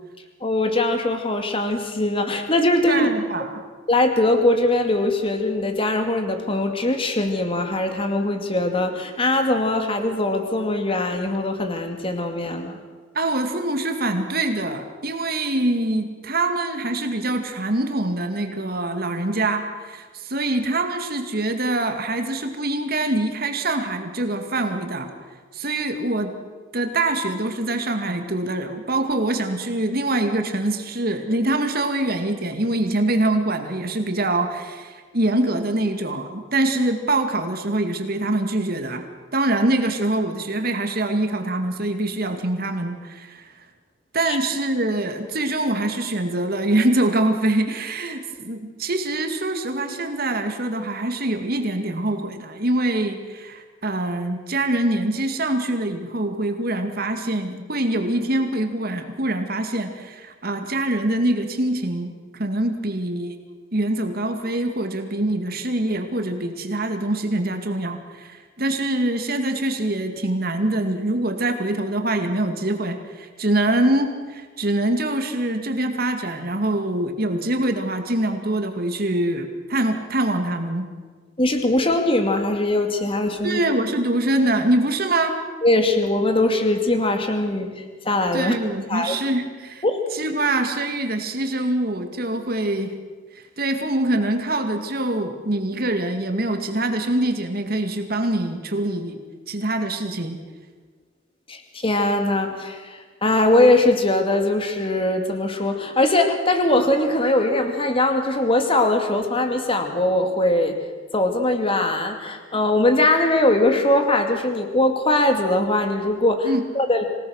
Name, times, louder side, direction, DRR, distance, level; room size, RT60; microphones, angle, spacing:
voice 1, 0.4-3.1 3.9-12.8 44.3-44.4 81.4-83.6 85.6-88.5 88.9-89.2 89.8-90.0 101.5-110.8 111.1-117.0, left 1 dB, 30° left, 6 dB, 2.3 m, -21 dB
voice 2, 2.9-3.6 13.1-25.1 25.5-26.4 26.7-39.0 39.3-43.5 44.1-62.1 62.4-63.4 63.7-80.9 83.4-85.4 88.3-89.8 90.1-93.0 93.3-99.2 99.5-100.4 116.4-116.7, right 1 dB, 50° right, 6 dB, 2.3 m, -24 dB
26.5 x 18.0 x 6.5 m, 1.5 s
head